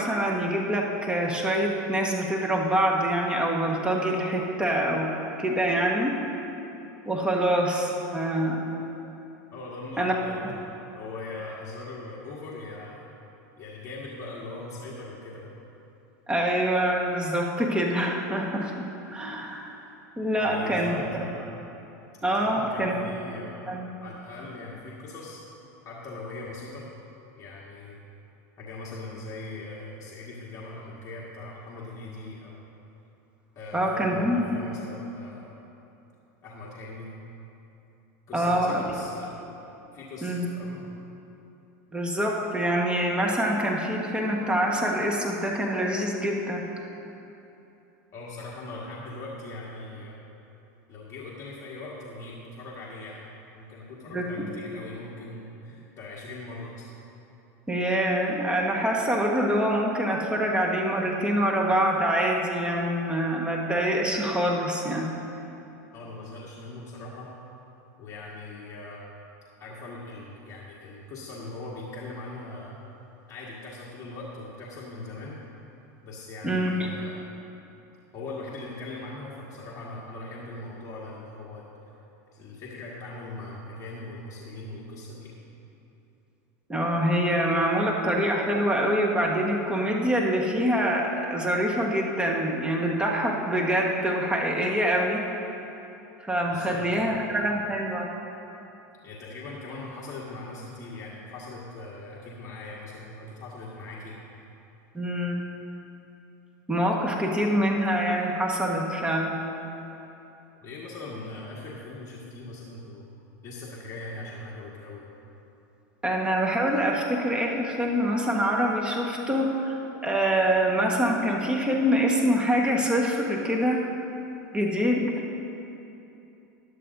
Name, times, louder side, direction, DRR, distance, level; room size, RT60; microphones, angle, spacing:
voice 1, 0.0-5.1 5.4-6.2 7.1-8.7 10.0-10.1 16.3-19.7 20.2-21.2 22.2-23.0 23.7-23.9 33.7-34.6 38.3-38.8 40.2-40.5 41.9-46.6 54.1-54.5 57.7-65.1 76.4-76.9 86.7-95.2 96.2-98.1 104.9-105.4 106.7-109.4 116.0-119.8 120.0-123.8 124.5-125.1, equal, 10° right, -1 dB, 1.4 m, -25 dB
voice 2, 9.5-13.0 13.6-15.5 20.3-21.5 22.3-25.4 25.8-26.9 27.4-28.0 28.6-32.6 33.6-35.6 36.4-37.1 38.3-39.4 39.9-40.8 48.1-50.2 50.9-53.2 53.5-56.9 65.9-67.3 68.0-69.0 69.6-72.8 73.3-75.4 76.0-77.2 78.1-81.7 82.3-85.3 96.5-97.1 99.0-104.2 110.6-113.1 113.4-115.0, left 2 dB, 35° left, -6 dB, 1.7 m, -40 dB
14.0 x 11.0 x 2.7 m, 2.9 s
hypercardioid pair, 105°, 9 cm